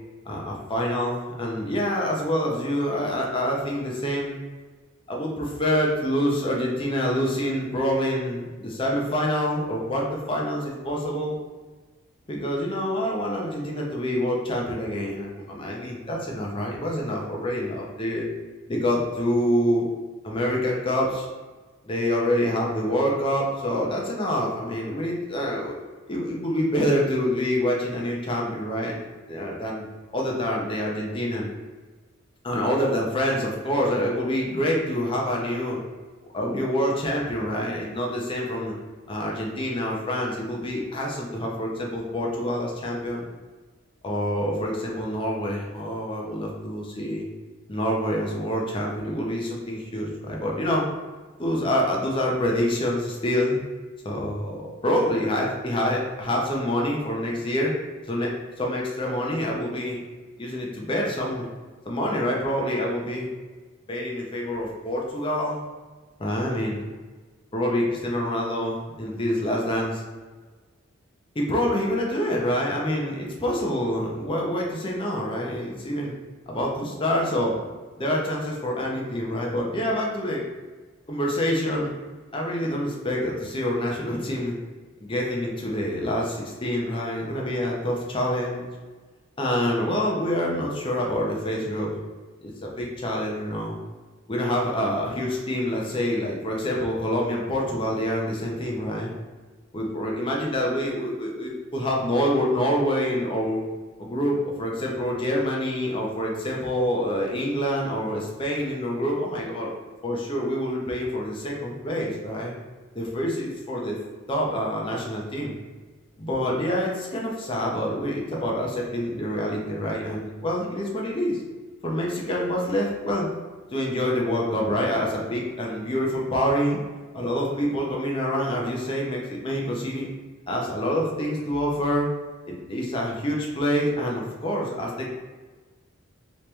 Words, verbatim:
a, a final. And yeah, as well as you, I, I, I think the same. I would prefer to lose Argentina losing probably in the semifinal or quarterfinals if possible. Because you know, I don't want Argentina to be world champion again. I mean, that's enough, right? It was enough already. Enough. They they got two American Cups. They already have the World Cup, so that's enough. I mean, we, uh, it, it would be better to be watching a new champion, right? Uh, than other than the Argentina. And other than France, of course, uh, it would be great to have a new, a new world champion, right? It's not the same from uh, Argentina or France. It would be awesome to have, for example, Portugal as champion, or for example, Norway. Oh, I would love to see Norway as world champion. It would be something huge, right? But you know, those are uh, those are predictions still. So probably I, if I have some money for next year, so ne- some extra money, I will be using it to bet some the money, right? Probably I will be betting in favor of Portugal. Right? I mean, probably Cristiano Ronaldo in this last dance, he probably gonna do it, right? I mean, it's possible. Why, why to say no, right? It's even about to start, so there are chances for any team, right? But yeah, back to the conversation. I really don't expect to see our national team getting into the last sixteen, right? It's gonna be a tough challenge. And well, we are not sure about the phase group. It's a big challenge, you know. We don't have a huge team, let's say, like for example, Colombia and Portugal, they are in the same team, right? We imagine that we, we, we we could have Norway, Norway or a group, or for example, Germany, or for example, uh, England or Spain in the group. Oh my God, for sure we will be playing for the second place, right? The first is for the top uh, national team. But yeah, it's kind of sad, but we, it's about accepting the reality, right? And well, it is what it is. For Mexico, what's left? Well, to enjoy the World Cup, right? As a big and beautiful party, a lot of people coming around, as you say, Mexico, Mexico City has a lot of things to offer. It is a huge place, and of course, as the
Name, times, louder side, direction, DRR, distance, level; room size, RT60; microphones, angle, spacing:
voice 1, 0.3-4.3 5.1-11.3 12.3-18.3 18.7-19.9 20.2-21.3 21.8-25.7 26.1-29.0 29.3-29.8 30.1-31.5 32.4-35.8 36.3-38.7 39.1-43.2 44.0-47.2 47.7-50.9 51.4-53.6 54.0-57.7 58.1-58.3 58.6-60.0 60.4-61.5 61.9-63.3 63.9-65.6 66.2-66.9 67.5-70.0 71.4-76.1 76.5-77.6 78.0-80.4 81.1-81.9 82.3-84.6 85.0-88.7 89.4-92.0 92.4-93.8 94.3-99.1 99.7-103.6 104.0-109.7 110.0-112.5 112.9-114.0 114.3-115.6 116.2-121.4 121.8-123.3 123.7-126.8 127.1-130.1 130.5-132.1 132.5-135.1, equal, 25° left, -1 dB, 0.6 m, -26 dB
3.0 x 3.0 x 3.3 m, 1.4 s
head